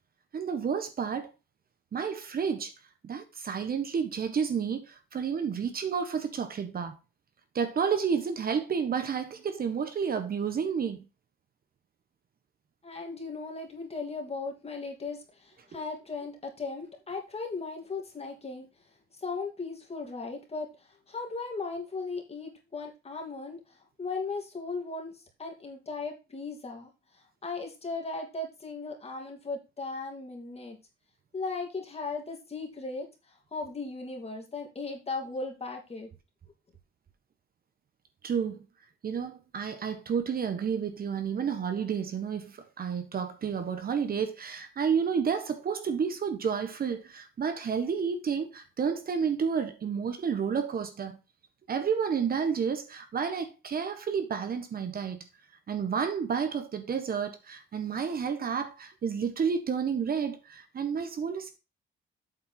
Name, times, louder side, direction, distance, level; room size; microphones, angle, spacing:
voice 1, 0.3-1.3 1.9-2.7 3.0-6.9 7.5-11.0 38.2-38.6 39.0-51.2 51.7-55.2 55.7-61.6, right 6 dB, 50° right, 1.5 m, -30 dB
voice 2, 12.8-18.7 19.1-30.8 31.3-36.1, left 3 dB, 30° left, 3.0 m, -37 dB
8.2 x 4.4 x 5.9 m
cardioid pair, 90°, 20 cm